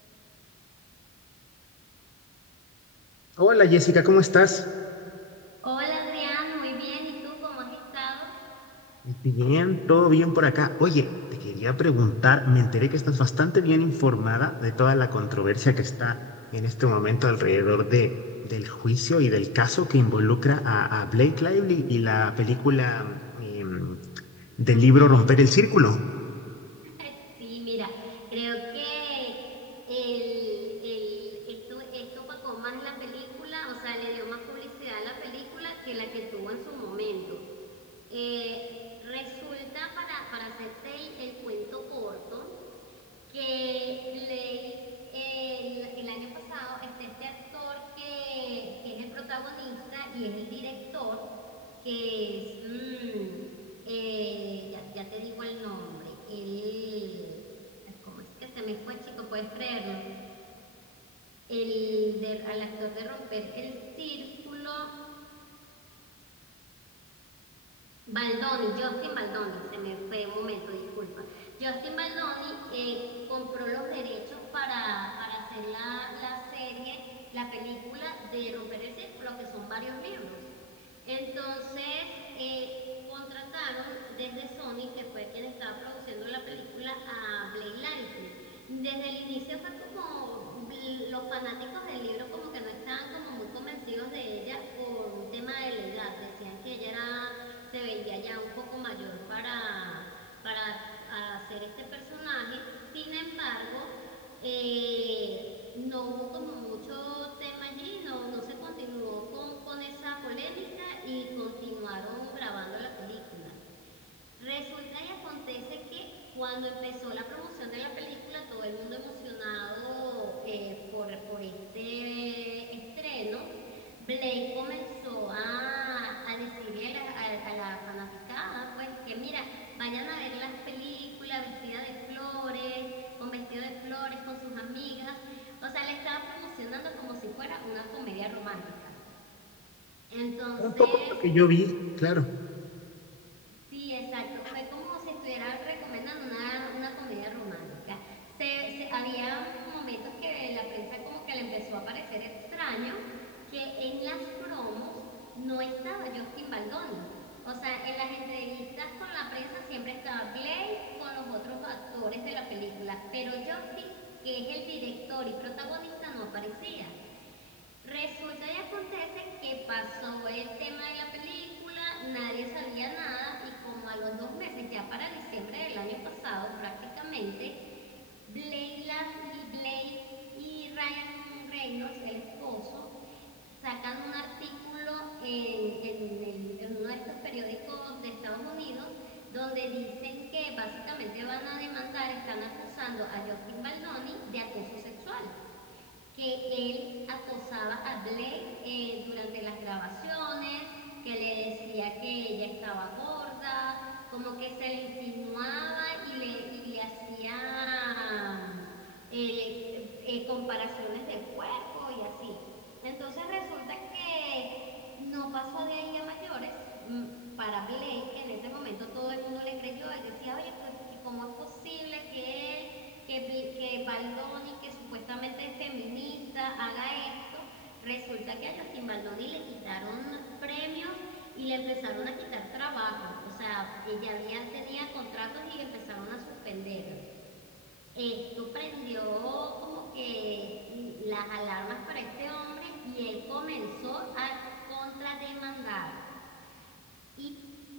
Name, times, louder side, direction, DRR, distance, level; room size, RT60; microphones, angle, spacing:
voice 1, 3.4-4.6 9.0-11.1 11.4-16.2 16.5-18.1 18.4-24.0 24.6-26.0 140.6-140.9 141.2-141.7 142.0-142.3, left 3 dB, 60° left, 14 dB, 0.6 m, -21 dB
voice 2, 5.6-8.4 24.6-25.5 26.8-29.6 29.9-37.4 38.1-42.6 43.3-51.3 51.8-53.5 53.9-57.4 57.9-60.1 61.5-65.0 68.1-77.0 77.3-80.4 80.8-82.8 83.1-102.7 102.9-104.0 104.4-105.4 105.7-113.6 114.4-139.0 140.1-141.2 143.7-155.0 155.4-157.1 157.4-164.0 164.2-167.0 167.4-167.6 167.8-177.9 178.3-180.0 180.3-183.3 183.6-195.4 195.8-195.9 196.1-208.7 209.1-212.4 212.8-214.5 214.9-237.0 237.9-246.0 247.2-247.3, right 2 dB, 75° right, 4 dB, 1.9 m, -37 dB
28.5 x 10.5 x 9.5 m, 2.8 s
head